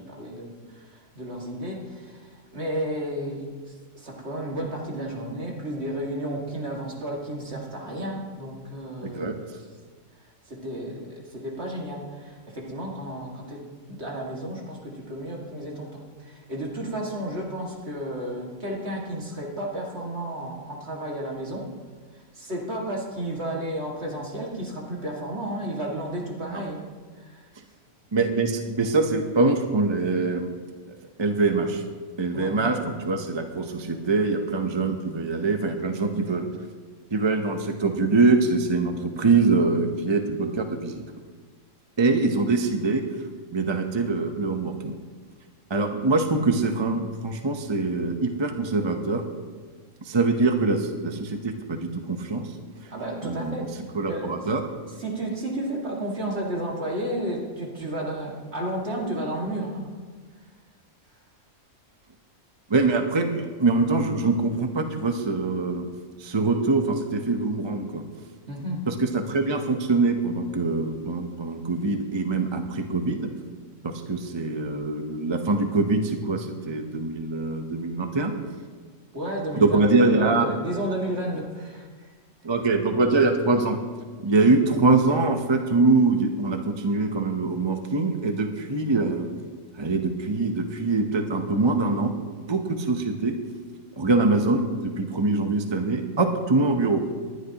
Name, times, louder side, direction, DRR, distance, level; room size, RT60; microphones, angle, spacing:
voice 1, 0.1-9.3 10.5-13.6 13.9-21.7 22.3-26.8 27.2-27.4 32.3-32.6 52.9-53.8 54.1-54.3 55.0-59.9 68.5-68.8 79.1-82.1, right 1 dB, 50° right, -2 dB, 2.3 m, -32 dB
voice 2, 9.0-9.4 26.5-26.6 28.1-30.5 31.2-31.8 32.2-36.5 37.1-41.0 42.0-43.0 43.5-44.9 45.7-49.2 50.0-52.6 53.2-53.7 53.9-54.6 62.7-65.9 66.2-68.0 68.9-73.3 73.8-78.4 79.5-80.5 82.4-83.8 84.2-89.3 89.8-92.1 92.4-93.3 94.0-97.1, right 3 dB, 25° right, 5 dB, 0.7 m, -24 dB
20.0 x 11.5 x 2.9 m, 1.6 s
omnidirectional pair, 1.4 m